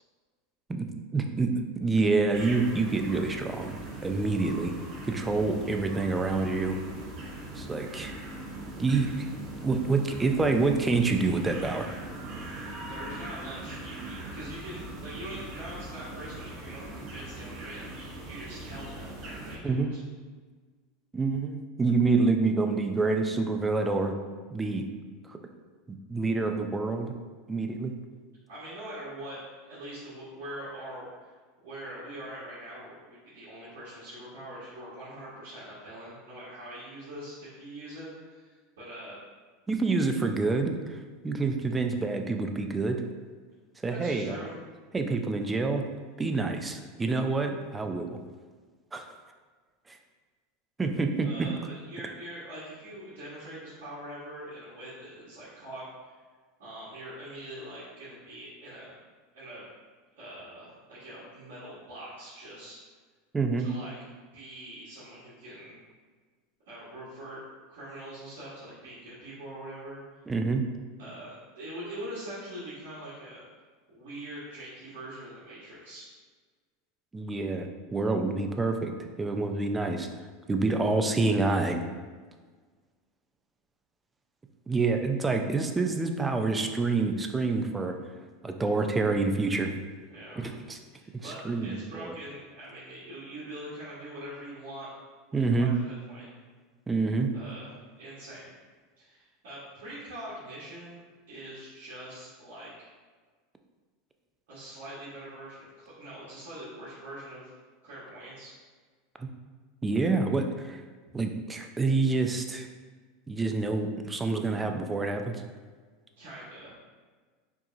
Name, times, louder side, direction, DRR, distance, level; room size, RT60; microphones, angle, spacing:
voice 1, 1.1-1.5 1.8-3.8 4.0-4.7 5.1-6.8 7.6-8.1 8.8-9.3 9.6-11.9 19.6-19.9 21.1-24.1 24.5-24.9 25.3-25.4 25.9-27.1 27.5-27.9 39.7-41.0 41.2-43.0 43.8-44.4 44.9-45.8 46.2-48.2 48.9-49.1 49.9-50.0 50.8-51.5 63.3-63.7 70.3-70.7 77.1-78.9 79.2-80.1 80.5-81.8 84.7-87.9 88.4-89.7 90.4-90.8 91.2-92.1 95.3-95.7 96.9-97.3 109.2-109.3 109.8-110.8 111.1-112.7 113.3-115.4, right 3 dB, 15° right, 5 dB, 0.4 m, -27 dB
sound 1, 2.3-19.6, right 2 dB, 45° right, 0.8 m, -40 dB
voice 2, 12.9-20.0 28.5-31.4 31.6-39.2 43.9-44.6 51.2-55.8 56.6-58.9 59.3-59.6 60.2-62.8 63.6-63.9 64.3-65.8 66.7-67.4 67.7-70.0 71.0-73.4 73.9-76.1 90.1-90.4 90.9-94.9 95.3-96.3 97.3-98.5 99.0-101.0 101.3-102.7 104.5-107.5 107.8-108.5 116.2-116.7, right 1 dB, 75° right, -11 dB, 1.3 m, -43 dB
4.5 x 2.8 x 2.6 m, 1.5 s
supercardioid pair, 120°, 0 cm